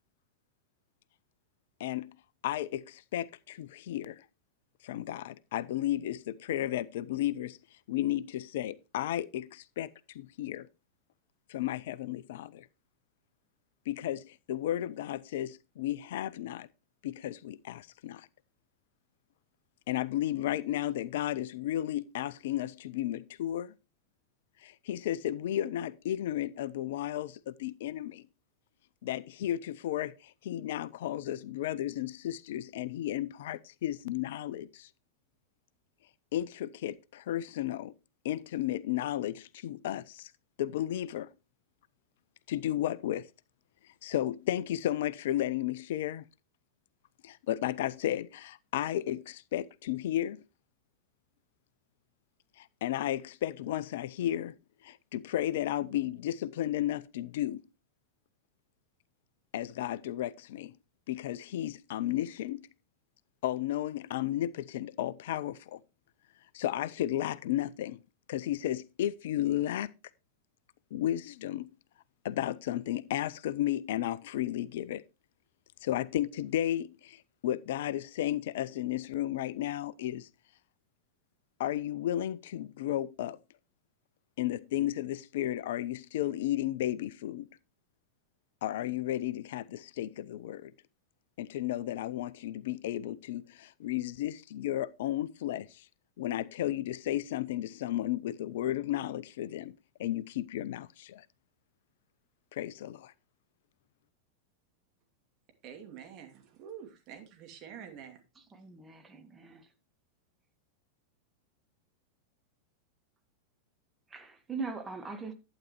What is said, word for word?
And I expect to hear from God. I believe is the prayer that the believers, we need to say, I expect to hear from my Heavenly Father. Because the Word of God says we have not because we ask not. And I believe right now that God is really asking us to be mature. He says that we are not ignorant of the wiles of the enemy, that heretofore he now calls us brothers and sisters, and he imparts his knowledge, intricate, personal, intimate knowledge to us, the believer, to do what with? So thank you so much for letting me share. But like I said, I expect to hear, and I expect once I hear to pray that I'll be disciplined enough to do as God directs me, because he's omniscient, all-knowing, omnipotent, all-powerful. So I should lack nothing, because he says, if you lack wisdom about something, ask of me and I'll freely give it. So I think today what God is saying to us in this room right now is, are you willing to grow up in the things of the Spirit? Are you still eating baby food? Or are you ready to have the steak of the Word? And to know that I want you to be able to resist your own flesh when I tell you to say something to someone with a word of knowledge for them, and you keep your mouth shut. Praise the Lord. Amen. Woo, thank you for sharing that. Amen. Amen. You know, um, I just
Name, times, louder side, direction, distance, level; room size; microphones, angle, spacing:
voice 1, 1.8-2.1 2.4-4.2 4.8-7.6 7.9-10.7 11.5-12.7 13.9-16.7 17.0-18.3 19.9-23.7 24.6-28.2 29.0-34.9 36.3-37.9 38.2-40.3 40.6-41.3 42.5-43.3 44.0-46.2 47.2-50.4 52.6-54.6 54.8-57.6 59.5-60.7 61.1-62.7 63.4-65.8 66.5-68.0 68.3-69.9 70.9-71.7 72.2-75.0 75.8-80.3 81.6-83.4 84.4-87.5 88.6-90.7 91.4-95.9 96.2-101.3 102.5-103.1, left 13 dB, 55° left, 0.4 m, -33 dB
voice 2, 105.6-108.2, right 8 dB, 35° right, 2.6 m, -47 dB
voice 3, 108.5-109.6 114.1-115.3, right 4 dB, 15° right, 1.6 m, -40 dB
12.0 x 8.9 x 3.1 m
figure-of-eight pair, 90°, 0 cm